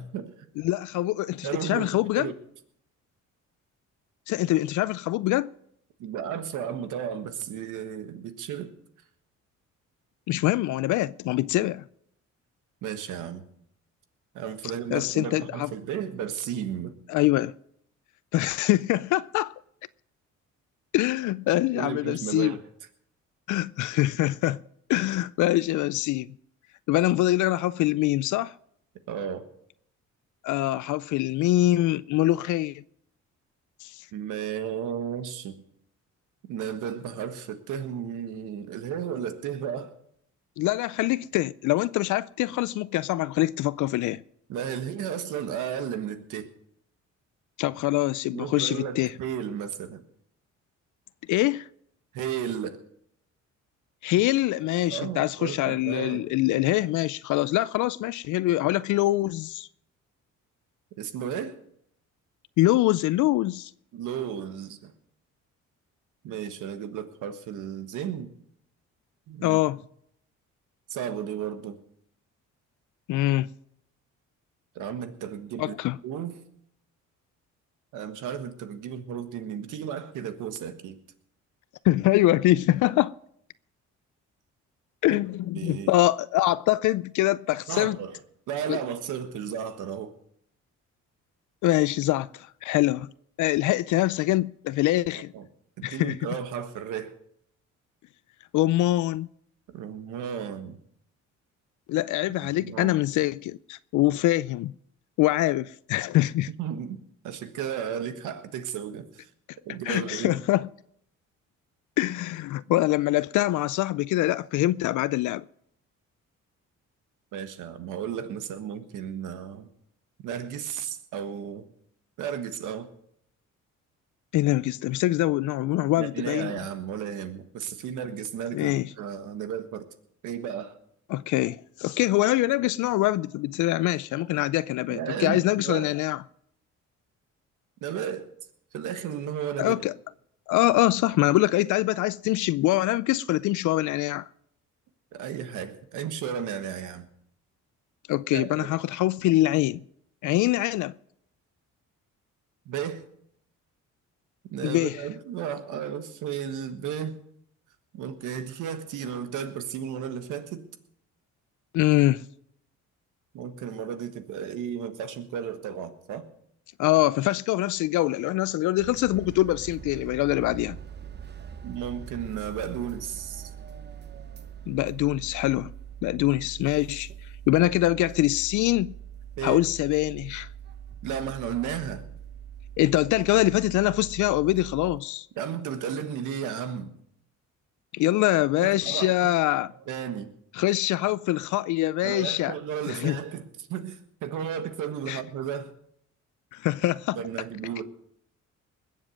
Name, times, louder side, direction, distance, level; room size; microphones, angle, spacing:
voice 1, 0.0-0.5 1.4-1.9 2.1-2.3 6.0-8.7 11.6-11.7 12.8-13.4 14.3-16.9 21.7-22.6 29.1-29.4 34.1-35.6 36.5-39.9 44.5-46.5 48.3-50.0 52.1-52.8 54.9-56.3 61.0-61.6 63.9-64.9 66.2-68.3 69.3-69.6 70.9-71.8 74.7-75.8 76.0-76.4 77.9-81.0 85.5-85.9 87.7-88.2 88.5-90.1 95.3-95.5 95.8-97.1 99.7-100.8 102.4-102.9 106.6-109.3 109.6-110.3 117.3-119.7 120.2-121.7 122.2-122.9 126.0-129.8 130.2-130.8 134.9-135.9 137.8-138.3 138.7-139.8 145.1-147.1 148.3-148.7 152.6-153.0 154.5-157.2 157.9-160.6 163.3-166.2 171.6-173.5 179.4-179.6 181.0-182.0 185.4-186.9 188.6-189.3 189.9-190.3 192.0-195.7 197.1-197.8, right 8 dB, 90° right, 1.5 m, -34 dB
voice 2, 0.6-2.3 4.3-5.5 10.3-11.8 14.9-15.7 17.1-17.5 18.3-19.5 20.9-22.5 23.5-24.6 24.9-26.3 26.9-28.5 30.4-32.8 33.8-34.1 40.6-44.2 47.6-49.1 51.3-51.7 54.0-59.7 62.6-63.7 69.4-69.8 73.1-73.5 75.6-76.0 81.8-83.1 85.0-88.0 88.7-88.8 91.6-93.1 93.4-95.3 95.8-96.2 98.5-99.3 101.9-104.7 105.2-106.5 109.8-110.7 112.0-115.4 124.3-126.6 128.5-128.9 131.1-136.2 139.6-139.9 140.5-144.2 148.1-149.8 150.2-150.9 154.6-155.0 161.7-162.3 166.8-170.8 174.7-175.7 176.0-177.1 177.5-179.0 179.4-180.5 182.8-185.3 187.9-189.7 190.5-192.5 192.9-193.2 195.1-195.2 196.5-197.2, left 16 dB, 75° left, 0.4 m, -24 dB
sound 1, 168.8-185.0, right 8 dB, 35° right, 0.9 m, -43 dB
20.5 x 7.4 x 6.3 m
cardioid pair, 90°, 30 cm